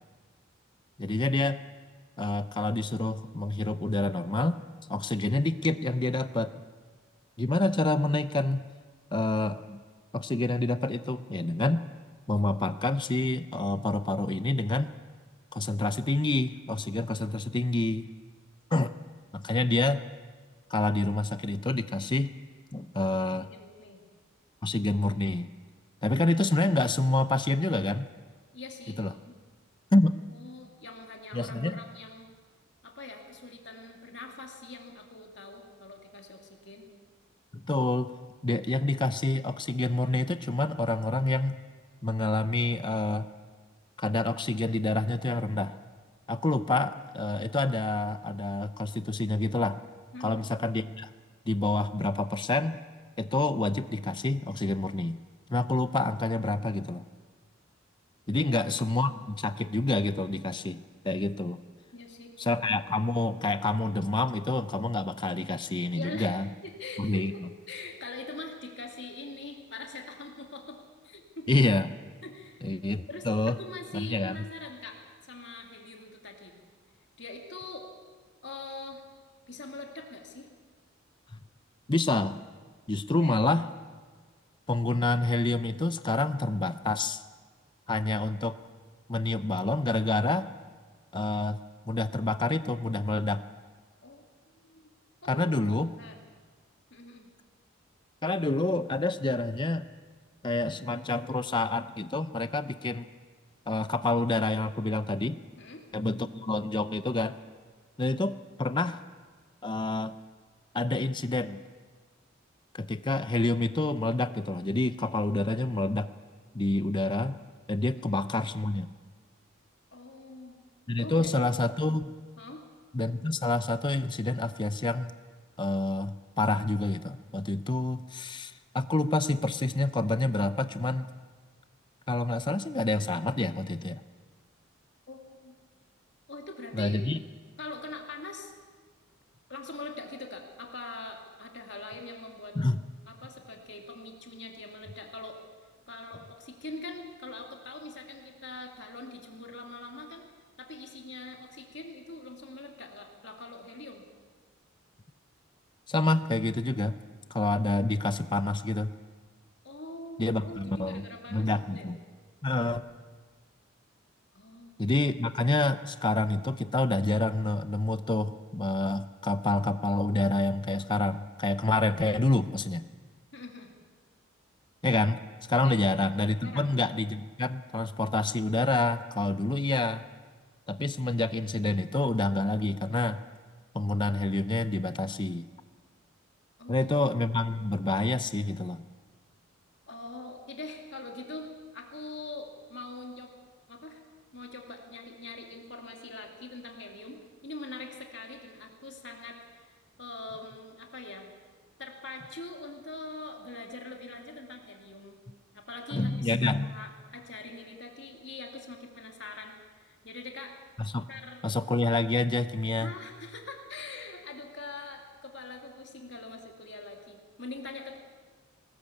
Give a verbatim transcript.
Jadinya dia uh, kalau disuruh menghirup udara normal, oksigennya dikit yang dia dapat. Gimana cara menaikkan uh, oksigen yang didapat itu? Ya dengan memaparkan si uh, paru-paru ini dengan konsentrasi tinggi, oksigen konsentrasi tinggi. Makanya dia kalau di rumah sakit itu dikasih uh, oksigen murni. Tapi kan itu sebenarnya nggak semua pasien juga kan? Iya sih. Gitu loh. Oh, yang hanya ya, orang-orang yang apa ya kesulitan bernafas sih yang aku tahu kalau dikasih oksigen. Betul. Dia, yang dikasih oksigen murni itu cuman orang-orang yang mengalami uh, kadar oksigen di darahnya itu yang rendah. Aku lupa uh, itu ada ada konstitusinya gitulah. Kalau misalkan dia di bawah berapa persen, itu wajib dikasih oksigen murni. Cuma aku lupa angkanya berapa gitu loh. Jadi nggak semua sakit juga gitu dikasih kayak gitu. Ya sih. Misal kayak kamu kayak kamu demam itu kamu nggak bakal dikasih ini ya. Juga murni. Kalau itu mah dikasih ini paracetamol. Iya. Gitu. Terus aku masih kan? penasaran Kak sama Hebiru itu tadi. Dia itu uh, bisa meledak nggak sih? Bisa. Justru malah penggunaan helium itu sekarang terbatas hanya untuk meniup balon gara-gara uh, mudah terbakar itu, mudah meledak. Karena dulu, karena dulu ada sejarahnya kayak semacam perusahaan gitu, mereka bikin uh, kapal udara yang aku bilang tadi, kayak bentuk lonjong itu kan, dan itu pernah uh, ada insiden ketika helium itu meledak gitu loh. Jadi kapal udaranya meledak di udara dan dia kebakar semuanya. Dan itu salah satu dan itu salah satu insiden aviasi yang uh, parah juga gitu. Waktu itu aku lupa sih persisnya korbannya berapa, cuman kalau nggak salah sih nggak ada yang selamat ya waktu itu ya. Oh itu berarti nah, jadi, kalau kena panas langsung meledak gitu Kak? Apa ada hal lain yang membuat apa sebagai pemicunya dia meledak? Kalau kalau oksigen kan kalau aku tahu misalkan kita balon dijemur lama-lama kan, tapi isinya oksigen itu langsung meledak Kak. Lah kalau helium? Sama kayak gitu juga. Kalau ada dikasih panas gitu, oh, dia bakal meledak gitu. Uh, jadi makanya sekarang itu kita udah jarang nemu tuh kapal-kapal udara yang kayak sekarang, kayak kemarin, kayak dulu maksudnya. Ya kan? Sekarang udah jarang. Dan itu pun nggak dijadikan transportasi udara. Kalau dulu iya, tapi semenjak insiden itu udah nggak lagi karena penggunaan heliumnya dibatasi. Karena itu memang berbahaya sih gitu loh. Oh, oke deh kalau gitu aku mau nyob apa mau coba nyari-nyari informasi lagi tentang helium. Ini menarik sekali dan aku sangat um, apa ya terpacu untuk belajar lebih lanjut tentang helium. Apalagi habis ya, Kak ajarin ini tadi, iya aku semakin penasaran. Jadi deh Kak, masuk ntar... masuk kuliah lagi aja kimia. Aduh Kak, kepala aku pusing kalau masuk kuliah lagi. Mending tanya ke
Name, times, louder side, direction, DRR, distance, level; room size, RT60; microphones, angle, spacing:
voice 1, 1.0-1.6 2.2-4.6 4.9-6.5 7.4-8.6 9.1-9.8 10.1-11.8 12.3-14.9 15.5-18.1 18.7-18.9 19.3-20.0 20.7-22.3 22.7-23.5 24.6-25.5 26.0-28.1 29.0-29.1 29.9-30.2 31.3-31.8 37.5-38.1 38.4-41.6 42.0-43.3 44.0-45.8 46.3-49.8 50.2-51.1 51.5-52.8 53.2-55.2 55.5-57.0 58.3-61.6 62.4-66.5 67.0-67.3 71.5-71.9 72.6-73.6 73.9-74.4 81.9-82.4 82.9-83.7 84.7-87.2 87.9-88.6 89.1-90.5 91.1-91.6 91.9-93.4 95.3-95.9 98.2-99.9 100.4-103.1 103.7-105.4 105.9-107.4 108.0-109.0 109.6-110.2 110.7-111.6 112.7-116.1 116.5-117.4 117.7-118.9 120.9-122.1 122.9-125.1 125.6-131.1 132.1-134.0 136.7-137.2 142.6-142.8 155.9-157.0 157.3-158.9 160.2-161.0 161.3-162.0 162.4-162.8 164.8-172.8 174.8-175.2 175.5-180.0 180.7-183.2 183.7-185.4 186.7-188.8 205.9-206.7 210.9-211.1 211.4-212.9, left 2 dB, 25° left, 13 dB, 0.5 m, -28 dB
voice 2, 23.5-24.1 28.5-29.4 30.3-32.3 32.8-36.9 50.1-50.4 58.3-58.6 61.9-62.3 65.9-66.4 66.6-70.8 71.0-71.6 72.2-72.7 73.1-76.6 77.2-77.9 78.4-79.0 79.5-80.5 83.1-83.4 94.0-94.2 94.6-94.9 95.2-96.2 96.9-97.3 105.6-105.9 117.9-118.1 119.9-120.6 121.0-121.3 122.4-122.6 135.1-135.6 136.3-137.0 137.6-138.5 139.5-142.6 143.1-145.4 145.9-150.3 150.6-154.0 159.6-161.9 164.3-165.2 173.3-173.7 175.6-175.9 176.4-176.8 186.6-186.9 189.9-193.3 193.7-194.0 194.3-201.3 201.8-205.2 205.5-210.5 211.1-211.5 212.8-218.0, left 3 dB, 60° left, 3 dB, 2.4 m, -43 dB
20.0 x 18.5 x 8.4 m, 1.5 s
head